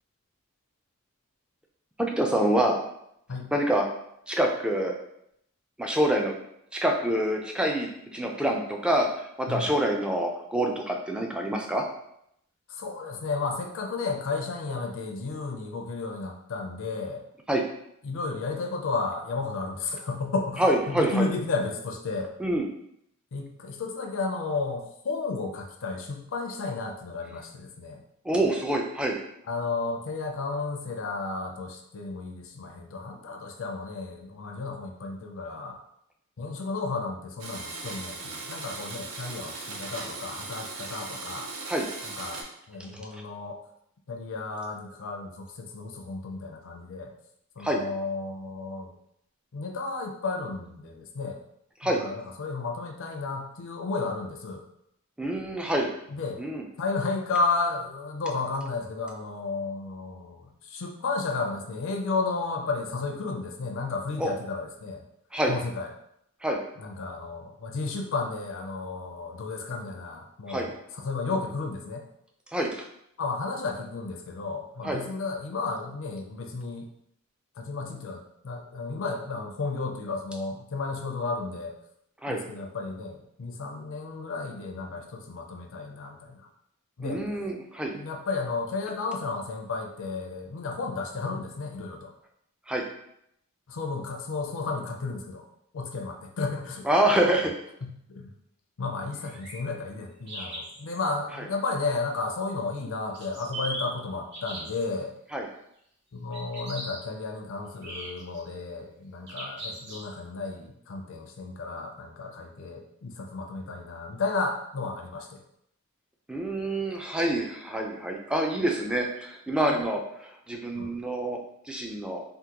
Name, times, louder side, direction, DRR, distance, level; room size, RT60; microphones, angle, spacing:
voice 1, 2.0-2.8 3.5-3.9 4.3-4.9 5.8-6.4 6.7-11.8 17.5-17.6 20.6-21.3 22.4-22.7 28.2-29.2 41.7-41.9 43.1-43.2 47.6-47.8 51.8-52.0 55.2-55.9 56.4-56.6 64.2-64.3 65.3-65.5 66.4-66.6 70.5-70.7 72.5-72.8 74.8-75.0 82.2-82.4 87.0-88.0 92.7-92.8 96.8-97.5 101.4-101.5 105.3-105.5 116.3-121.4 121.7-122.2, right 1 dB, 5° right, 1 dB, 0.3 m, -26 dB
voice 2, 12.7-17.2 18.0-22.3 23.3-28.0 29.5-35.8 36.4-41.5 42.0-43.6 44.1-47.1 47.6-48.9 49.5-51.4 51.8-54.6 56.1-56.4 56.8-65.0 65.5-65.9 66.8-72.1 73.2-76.9 77.6-81.7 82.3-86.5 87.0-87.2 87.9-92.1 93.7-95.4 95.7-96.9 97.8-98.3 98.8-105.1 106.1-115.4 119.7-119.8 120.7-120.9, left 3 dB, 60° left, 2 dB, 0.5 m, -33 dB
Domestic sounds home sounds, 37.4-42.4, right 3 dB, 80° right, 0.6 m, -38 dB
sound 1, 99.1-99.6 100.3-101.0 103.1-103.8 104.3-104.8 106.3-107.0 107.8-108.4 109.3-110.2, right 1 dB, 55° right, 1.0 m, -38 dB
3.6 x 2.2 x 2.8 m, 0.75 s
head